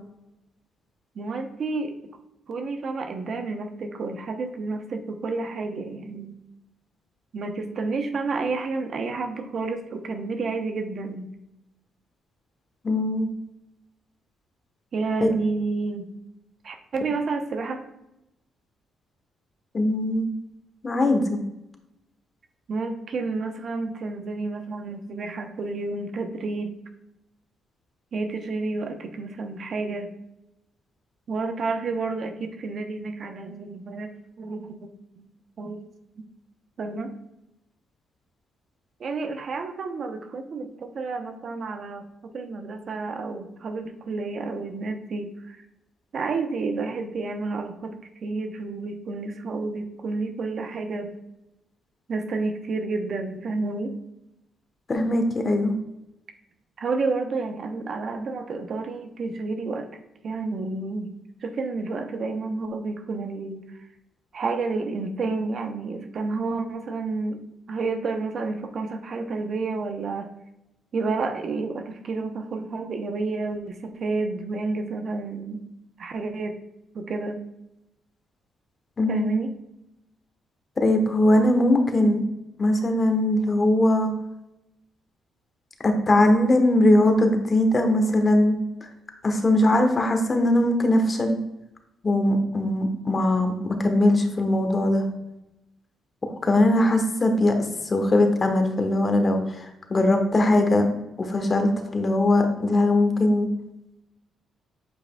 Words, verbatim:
ما هو انتي كوني فاهمة ابداع من نفسك والحافز لنفسك في كل حاجة يعني. ما تستنيش فاهمة اي حاجة من اي حد خالص وكملي عادي جدا. مم. يعني تحبي مثلا السباحة؟ مم. عادي. ممكن مثلا تنزلي مثلا السباحة كل يوم تدريب، يعني تشغلي وقتك مثلا بحاجة. وهتتعرفي برضه أكيد في النادي هناك على البنات خالص. فاهمة؟ يعني الحياة مثلا ما بتكونش مقتصرة مثلا على صحاب المدرسة أو صحاب الكلية أو الناس دي. لا عادي الواحد بيعمل علاقات كتير وبيكون ليه صحاب وبيكون ليه كل حاجة، ناس تانية كتير جدا. فاهماني؟ فهماكي أيوة. حاولي برضه يعني على على قد ما تقدري تشغلي وقتك، يعني شوفي ان الوقت دايما هو بيكون الحاجة للإنسان. يعني إذا كان هو مثلا هيقدر مثلا يفكر مثلا في حاجة سلبية، ولا يبقى يبقى تفكيره مثلا كل حاجة إيجابية ويستفاد وينجز مثلا في حاجات وكده. مم. فاهماني؟ طيب هو أنا ممكن مثلا اللي هو أتعلم رياضة جديدة مثلا، أصلا مش عارفة، حاسة إن أنا ممكن أفشل وما ما كملش في الموضوع ده. وكمان أنا حاسة بيأس وخيبة أمل في اللي هو أنا لو جربت حاجة وفشلت في اللي هو دي حاجة ممكن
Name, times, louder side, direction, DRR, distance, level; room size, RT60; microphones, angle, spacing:
voice 1, 1.2-1.9 2.5-6.3 7.3-11.3 14.9-16.1 16.6-17.8 22.7-26.7 28.1-30.1 31.3-34.1 34.4-35.2 35.6-35.8 36.8-37.1 39.0-45.6 46.1-47.9 48.2-51.1 52.1-53.9 56.8-59.9 60.2-61.1 61.4-63.6 64.3-67.4 67.7-70.3 70.9-75.6 76.0-76.6 76.9-77.4 79.1-79.5, right 3 dB, 55° right, 6 dB, 0.8 m, -30 dB
voice 2, 12.8-13.3 15.2-15.3 19.7-20.3 20.8-21.4 54.9-55.7 79.0-79.3 80.8-82.2 82.6-84.1 85.8-88.6 89.2-91.4 92.0-95.0 96.4-97.6 97.8-100.9 101.2-103.5, left 1 dB, 35° left, 5 dB, 1.1 m, -20 dB
8.4 x 5.0 x 2.3 m, 0.89 s
cardioid pair, 90°, 0 cm